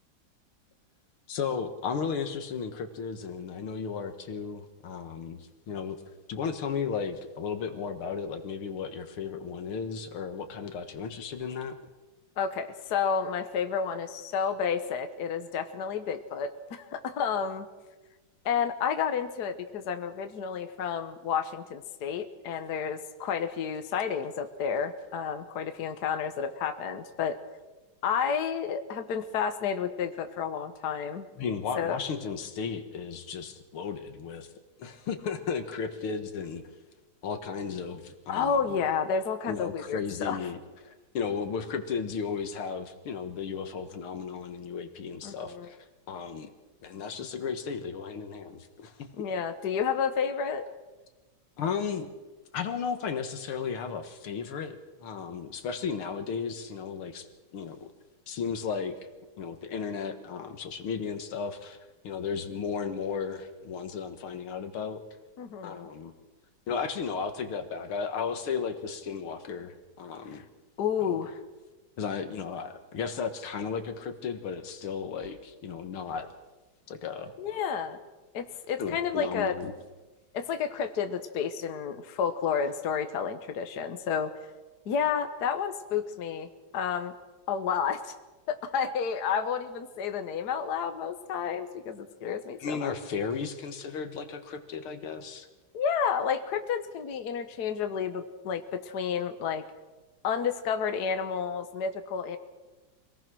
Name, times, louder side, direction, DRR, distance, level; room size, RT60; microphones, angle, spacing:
voice 1, 1.3-6.0 6.3-11.8 31.4-34.5 34.8-36.7 37.2-38.8 39.5-46.5 46.8-49.1 51.6-52.1 52.5-57.3 57.5-57.9 58.3-59.0 59.4-61.8 62.0-65.0 65.6-66.1 66.7-70.5 71.0-71.2 72.0-76.3 76.9-77.3 78.8-79.7 92.6-95.5, left 6 dB, 85° left, 7 dB, 2.3 m, -34 dB
voice 2, 12.4-17.7 18.4-27.4 28.0-31.3 31.8-32.0 38.3-40.4 45.2-45.7 49.2-50.6 65.4-65.9 70.3-70.4 70.8-71.4 77.4-78.0 78.3-79.5 80.3-84.3 84.9-86.5 86.7-87.1 87.5-88.1 88.5-92.9 95.7-99.6 100.2-102.4, left 7 dB, 55° left, 8 dB, 1.6 m, -30 dB
25.0 x 18.0 x 6.2 m, 1.2 s
omnidirectional pair, 2.3 m